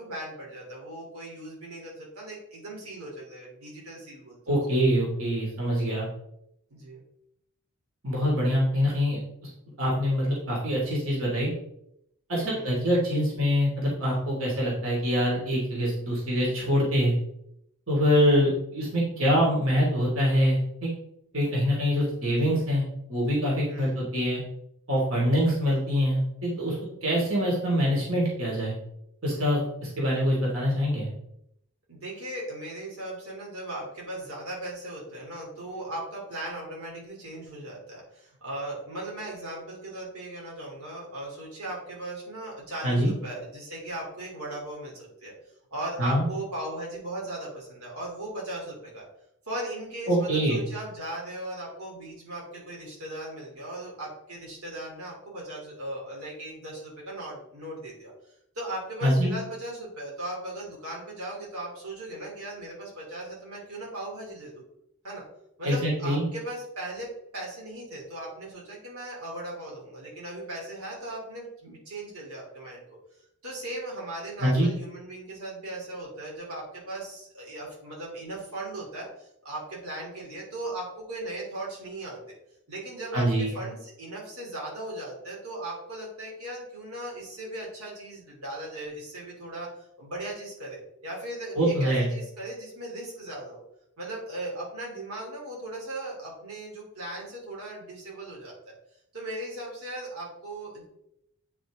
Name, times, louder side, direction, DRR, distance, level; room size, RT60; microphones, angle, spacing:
voice 1, 0.0-4.6 6.7-7.0 12.4-12.8 23.7-24.0 31.9-45.3 45.7-49.1 49.5-58.1 58.5-64.6 65.0-65.2 65.6-72.8 73.4-82.4 82.7-89.7 90.0-93.6 94.0-98.7 99.1-100.8, right 1 dB, 85° right, -3 dB, 3.3 m, -38 dB
voice 2, 4.5-6.1 8.0-9.2 9.8-11.5 12.3-17.1 17.9-20.9 21.3-22.8 23.1-24.4 24.9-26.8 27.0-28.7 29.2-31.1 42.8-43.1 46.0-46.2 50.1-50.6 59.0-59.3 65.6-66.2 74.4-74.7 83.1-83.5 91.5-92.1, equal, 65° right, -5 dB, 3.0 m, -24 dB
9.2 x 6.1 x 3.8 m, 0.77 s
head